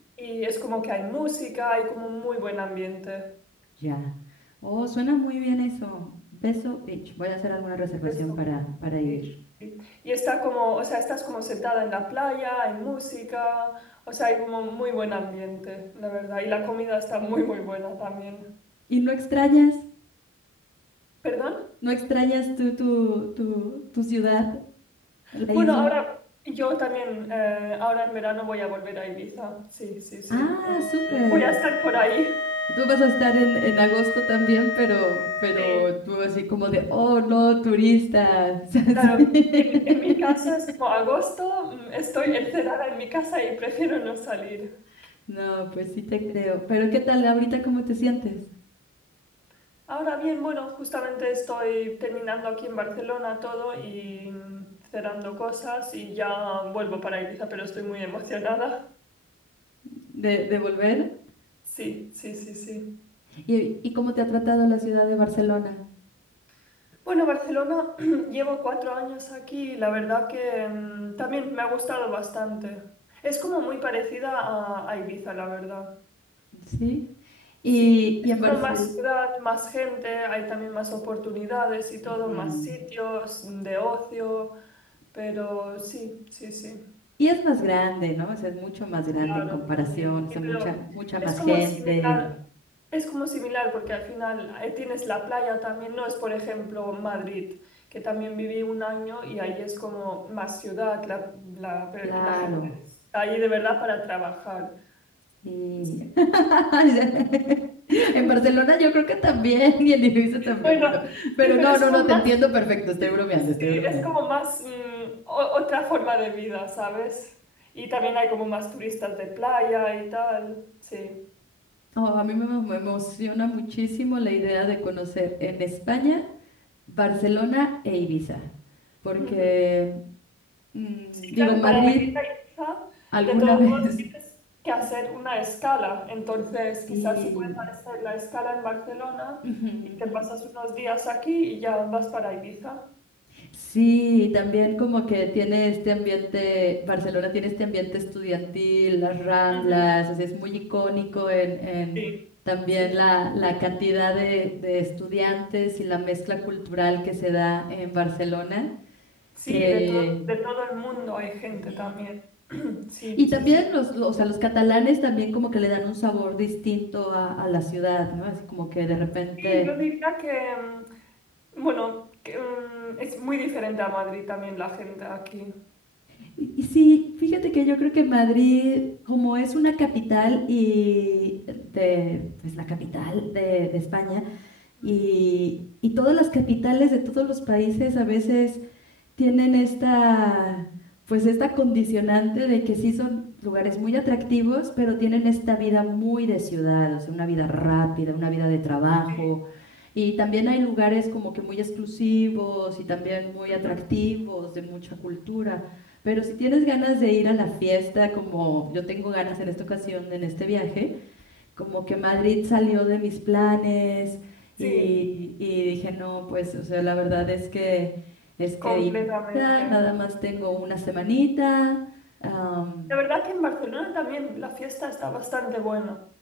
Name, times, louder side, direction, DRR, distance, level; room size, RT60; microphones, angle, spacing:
voice 1, 0.2-3.3 8.1-8.5 9.0-9.3 9.6-13.8 14.1-18.5 21.2-21.6 25.3-26.1 26.4-30.8 31.1-32.3 35.6-35.8 38.9-39.2 39.7-44.7 49.9-54.7 54.9-58.8 61.8-62.9 67.1-72.8 73.2-75.9 77.8-78.0 78.4-84.5 85.1-86.2 86.4-86.8 89.2-90.7 91.2-92.3 92.9-97.5 97.9-102.5 103.1-104.7 108.0-108.3 110.6-111.0 111.4-112.3 113.0-117.3 117.7-120.6 120.9-121.2 129.2-129.5 131.4-132.3 132.6-132.8 133.2-133.8 134.6-139.4 140.0-142.8 149.5-149.7 152.0-152.2 152.8-152.9 159.4-162.1 162.5-163.5 169.4-170.9 171.5-172.0 172.2-175.6 184.8-185.0 199.1-199.2 203.7-203.8 214.6-214.9 218.6-219.8 221.0-221.1 222.9-226.0, left 1 dB, 5° left, 4 dB, 3.7 m, -28 dB
voice 2, 4.6-9.2 18.9-19.7 21.8-24.6 25.3-25.9 30.3-31.5 32.8-39.1 39.3-39.6 42.3-42.4 45.3-48.4 60.1-61.1 63.5-63.7 63.9-65.8 76.5-77.0 77.6-78.9 82.2-82.7 87.2-92.3 102.0-102.7 105.4-107.6 107.9-110.8 111.4-114.0 122.0-126.2 126.9-128.4 129.0-130.0 130.7-132.0 133.1-133.9 136.9-137.7 139.4-140.3 143.4-152.0 152.5-158.7 159.5-160.2 161.5-162.0 163.2-169.7 176.2-182.2 182.5-184.2 184.8-185.5 186.0-188.5 189.2-190.6 191.1-199.4 199.9-205.6 206.0-210.9 211.6-214.1 214.6-217.9 218.4-218.9 219.3-221.8 222.2-222.9, left 1 dB, 50° left, 1 dB, 2.5 m, -22 dB
sound 1, 30.7-35.8, left 4 dB, 70° left, 2.9 m, -28 dB
18.5 x 11.0 x 5.2 m, 0.42 s
head